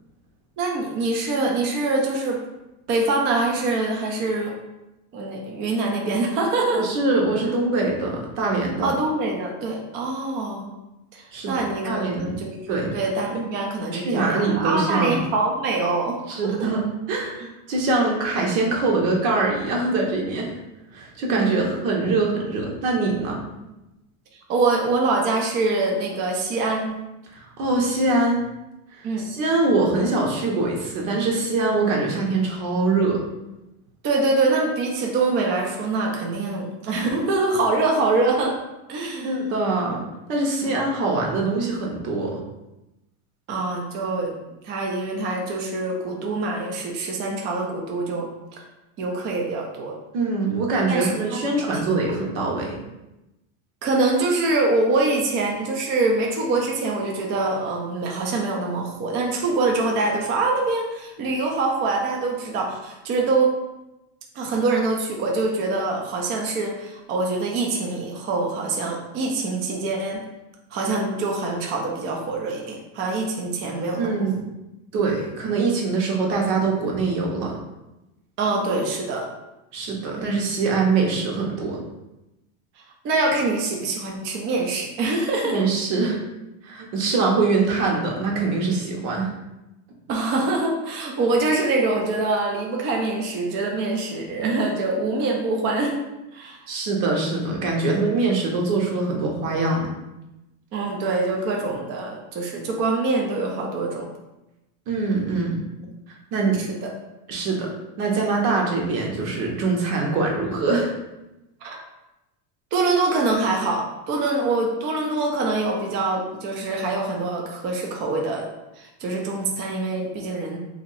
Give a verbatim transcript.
那你你是你是就是北方的还是还是我那云南那边的？我是我是东北的，大连哦，的，东北的，对，哦，是的，那你可大连，能就是对，对大连那边可能就比去哪里较热闹啊，大连都像好美哦。是的，就像海鲜扣了个盖儿一样，在这边就感觉很热很热。那你呢？我我老家是那个西安，哦，西安，嗯。西安我很小去过一次，但是西安我感觉夏天超热。对对对，那比起东北来说，那肯定好热好热。是的，但是西安好玩的东西很多。啊，就它因为它就是古都嘛，也是十三朝的古都，就游客也比较多。嗯，我感觉他们但是宣传做的也很到位。可能就是我我以前就是没出国之前，我就觉得嗯，没好像没有那么火，但是出国了之后，大家都说啊那边旅游好火啊，大家都知道，就是都很多人都去过，就觉得好像是，呃我觉得疫情以后好像疫情期间好像就很炒的比较火热一点，好像疫情前没有那么火。嗯，对，可能疫情的时候大家都国内游了。哦，对，是的。是的，但是西安美食很多。那要看你喜不喜欢吃面食。但是你吃完会晕碳的，那肯定是喜欢。我就是那种觉得离不开面食，觉得面食就无面不欢。是的，是的，感觉他们面食都做出了很多花样。嗯，对，就各种的，就是就光面都有好多种。嗯嗯，那你是的。是的，那加拿大这边就是中餐馆如何？多伦多可能还好，多伦我多伦多可能有比较，就是还有很多合适口味的，就是中餐，因为毕竟人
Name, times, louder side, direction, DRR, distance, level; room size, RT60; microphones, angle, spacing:
voice 1, 0.6-2.4 2.9-4.6 5.1-6.9 8.8-10.7 11.1-12.6 12.9-16.6 17.4-17.5 21.3-21.7 24.5-27.0 29.0-29.3 34.0-38.6 38.9-39.3 40.6-40.7 43.5-44.4 44.6-48.3 49.0-50.0 50.9-51.4 51.8-52.0 53.8-63.5 64.4-70.3 70.7-74.3 78.4-79.3 80.1-80.3 83.0-85.6 90.1-96.0 96.3-96.6 100.7-104.1 111.6-111.8 112.7-118.5 118.8-120.6, right 3 dB, 30° right, 0 dB, 0.4 m, -24 dB
voice 2, 6.7-8.9 11.3-12.4 12.7-12.9 13.9-15.2 16.3-20.5 20.9-23.4 27.3-28.4 29.0-33.2 39.2-42.4 50.1-52.8 74.0-74.4 74.9-77.5 79.7-81.8 85.4-86.2 86.6-89.3 96.7-99.9 104.9-105.6 106.3-106.6 107.3-107.7 108.0-110.9, right 3 dB, 80° right, -1 dB, 1.1 m, -23 dB
2.8 x 2.7 x 4.0 m, 0.95 s
supercardioid pair, 150°, 42 cm